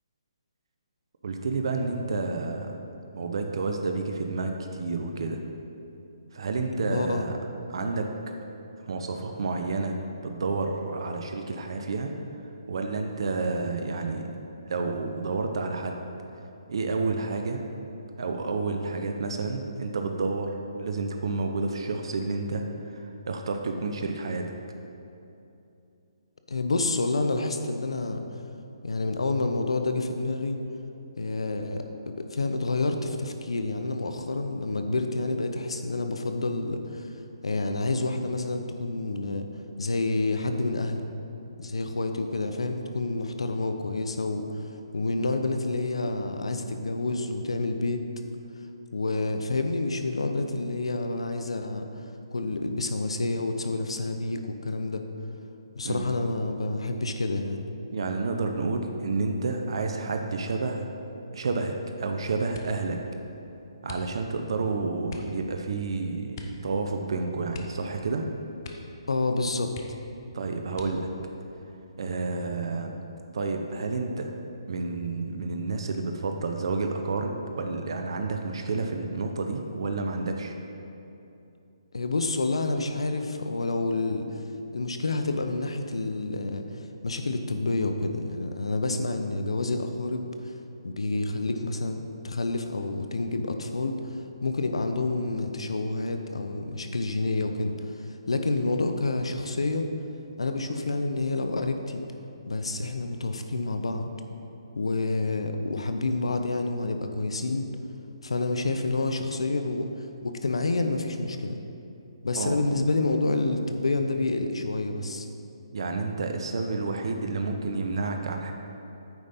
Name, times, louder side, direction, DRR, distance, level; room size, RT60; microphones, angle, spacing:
voice 1, 1.2-2.8 3.1-5.4 6.3-7.3 7.7-8.1 8.9-10.0 10.2-12.1 12.7-14.3 14.7-15.9 16.7-17.6 18.2-24.5 55.8-56.1 57.9-60.9 61.3-63.0 63.8-68.3 70.3-71.1 72.0-73.0 73.3-74.3 74.7-80.5 112.3-112.6 115.7-118.5, right 3 dB, 65° right, 4 dB, 0.6 m, -30 dB
voice 2, 6.9-7.2 26.5-28.2 28.8-30.6 31.2-37.1 37.4-39.5 39.8-41.0 41.6-44.6 44.9-48.0 48.9-51.8 52.3-55.0 55.7-57.6 69.1-69.7 81.9-84.4 84.7-90.5 90.8-99.9 100.4-102.0 102.5-104.1 104.7-107.7 108.2-111.6 112.2-115.3, left 2 dB, 85° left, 6 dB, 0.6 m, -28 dB
sound 1, 62.5-62.9 63.8-64.5 65.1-65.4 66.3-66.7 66.9-67.0 67.5-68.2 68.6-69.0 69.3-69.4 69.7-70.2 70.7-71.3 72.0-72.6 73.0-73.4, left 4 dB, 45° left, 0.8 m, -43 dB
9.1 x 5.2 x 4.1 m, 2.8 s
hypercardioid pair, 145°, 3 cm